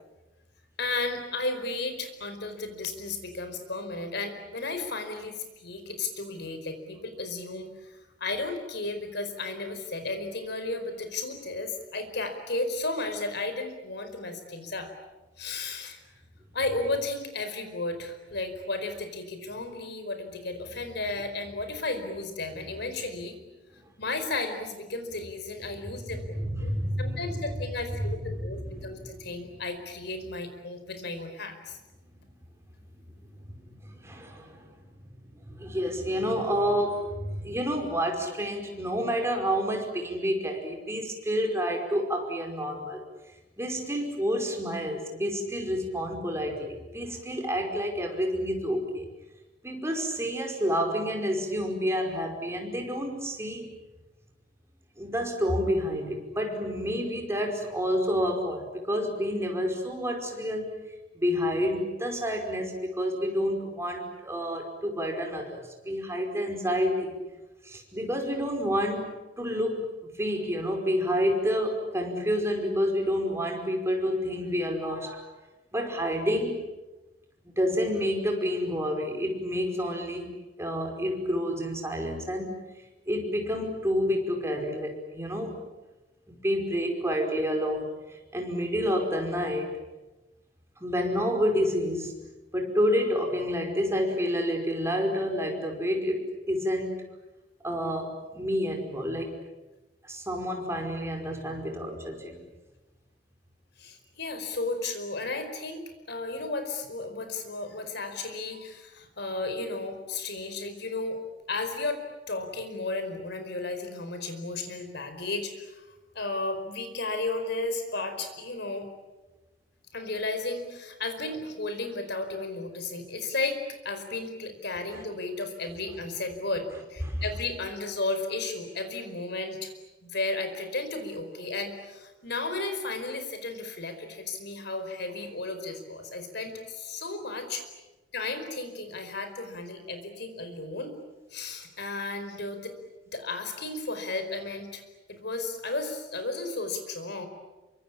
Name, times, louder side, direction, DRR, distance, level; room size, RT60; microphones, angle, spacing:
voice 1, 0.8-14.9 15.4-16.0 16.5-23.4 24.0-26.7 27.0-31.8 103.8-111.2 111.5-112.0 112.3-115.9 116.1-118.9 119.9-123.6 123.8-129.7 130.0-137.6 138.1-140.9 141.3-142.7 143.1-144.8 145.1-147.3, left 3 dB, 65° left, 8 dB, 4.7 m, -34 dB
voice 2, 26.0-27.4 28.0-29.3 33.6-34.8 35.4-43.0 43.6-49.1 49.6-53.7 55.0-60.8 61.1-67.2 67.6-75.3 75.7-76.6 77.4-80.3 80.6-82.6 83.1-85.6 86.3-89.8 90.8-92.2 92.5-97.0 97.6-99.4 100.1-102.4 127.0-127.2, equal, 15° right, 2 dB, 5.2 m, -29 dB
27.5 x 24.5 x 8.6 m, 1.1 s
head